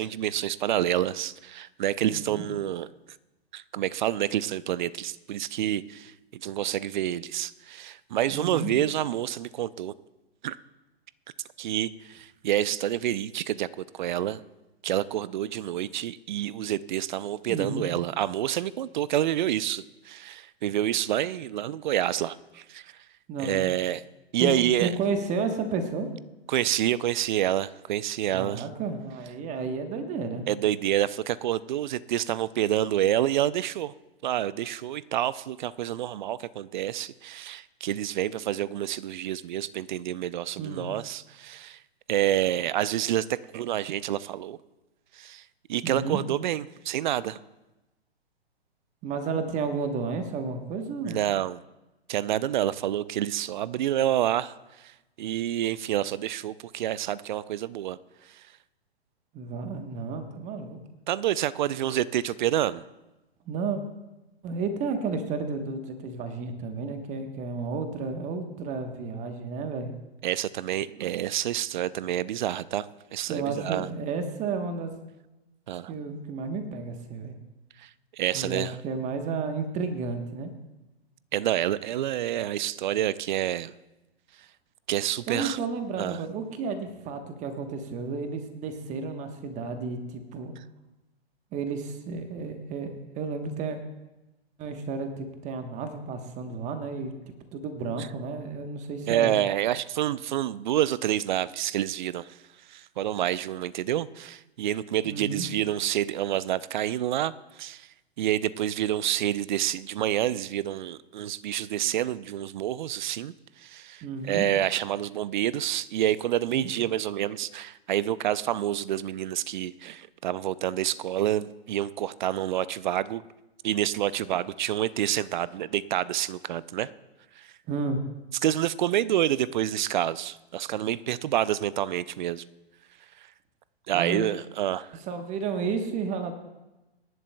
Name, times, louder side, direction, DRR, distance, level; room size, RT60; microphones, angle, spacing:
voice 1, 0.0-2.9 3.5-9.9 10.4-10.6 11.6-14.4 14.8-22.9 23.4-24.0 24.3-24.9 26.5-28.6 30.5-33.9 34.2-41.8 42.1-43.3 43.5-44.6 45.2-45.4 45.7-47.4 51.0-51.6 52.1-54.5 54.8-54.9 55.2-58.0 61.1-62.8 70.2-72.9 73.1-73.9 75.7-75.9 78.2-78.8 81.3-83.7 84.9-85.6 86.0-86.2 98.0-98.1 99.1-102.3 102.7-107.3 107.6-107.9 108.2-113.3 113.6-123.2 123.6-126.9 127.4-127.5 128.4-132.4 133.9-134.9, right 12 dB, 45° right, 18 dB, 0.5 m, -28 dB
voice 2, 2.0-2.5 8.3-8.7 17.5-17.8 23.3-23.7 24.4-26.1 28.3-30.4 40.6-40.9 45.8-46.2 49.0-51.2 59.3-60.8 63.5-63.8 64.4-69.9 73.3-74.9 75.9-77.3 78.3-80.5 85.3-90.5 91.5-92.9 93.1-93.8 94.6-99.3 105.0-105.5 114.0-114.5 116.5-116.7 127.7-128.0 133.9-134.2 135.0-136.3, right 4 dB, 20° right, 7 dB, 1.1 m, -32 dB
23.5 x 11.0 x 2.2 m, 1.0 s
figure-of-eight pair, 120°, 32 cm